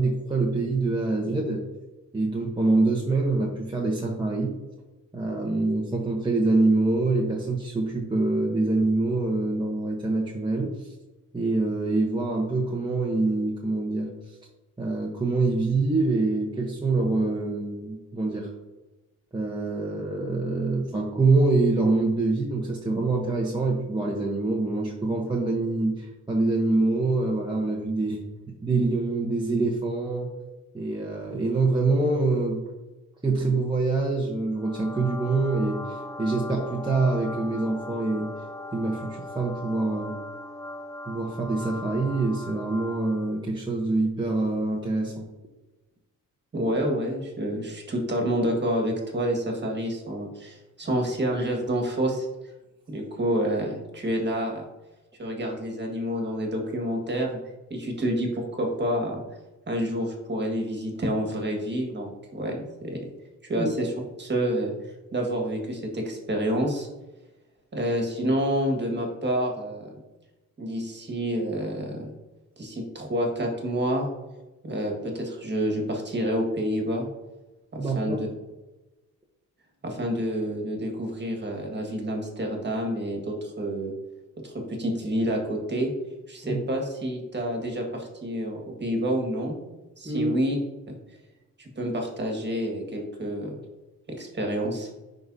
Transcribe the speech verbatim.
Découvrir le pays de A à Z et donc pendant deux semaines, on a pu faire des safaris, hem, rencontrer les animaux, les personnes qui s'occupent, heu, des animaux, heu, dans leur état naturel et heu et voir un peu comment ils comment dire? Heu, comment ils vivent et quels sont leurs, hem, comment dire? Heu, enfin, comment est leur mode de vie, donc ça, c'était vraiment intéressant et puis voir les animaux. Bon, moi, je suis grand fan d'ani enfin, des animaux, heu, voilà, on a vu des des lions, des éléphants et heu et non, vraiment, heu, très, très beau voyage, heu, je retiens que du bon et et j'espère plus tard avec, heu, mes enfants et et ma future femme pouvoir, heu, pouvoir faire des safaris et c'est vraiment, heu, quelque chose de hyper, heu, intéressant. Ouais, ouais, je je suis totalement d'accord avec toi. Les safaris sont sont aussi un rêve d'enfance. Du coup, heu, tu es là, tu regardes les animaux dans les documentaires et tu te dis: «Pourquoi pas, un jour, je pourrais les visiter en vraie vie». Donc ouais, c'est tu es assez chanceux, heu, d'avoir vécu cette expérience. Heu, sinon, de ma part, heu, d'ici, heu, d'ici trois quatre mois, heu, peut-être je je partirai aux Pays-Bas afin de D'accord. afin de de découvrir, heu, la ville d'Amsterdam et d'autres, heu, d'autres petites villes à côté. Je sais Mmh. pas si tu as déjà parti, heu, aux Pays-Bas ou non? Si Mmh. oui, tu peux me partager quelques expériences?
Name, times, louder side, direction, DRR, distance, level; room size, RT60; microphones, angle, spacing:
voice 1, 0.0-1.7 2.1-4.6 5.1-10.9 11.3-14.1 14.8-18.5 19.3-28.2 28.6-30.3 30.7-32.6 33.2-38.4 38.7-40.2 41.1-45.2 63.6-63.7 77.8-78.2 86.4-86.6 90.0-90.3, right 3 dB, 15° right, -2 dB, 1.0 m, -25 dB
sound 1, 34.5-43.4, left 1 dB, 10° left, 0.5 m, -39 dB
voice 2, 46.5-52.3 52.9-54.6 55.2-57.4 57.7-59.2 59.7-63.0 63.4-63.9 64.2-64.7 65.1-66.9 67.7-69.9 70.6-72.1 72.6-74.0 74.6-77.1 77.7-78.3 79.8-83.9 84.4-85.9 86.3-89.6 90.0-90.6 90.9-91.0 91.6-93.6 94.1-94.9, equal, 35° right, 1 dB, 1.7 m, -28 dB
10.0 x 3.9 x 2.7 m, 1.1 s
cardioid pair, 90°, 33 cm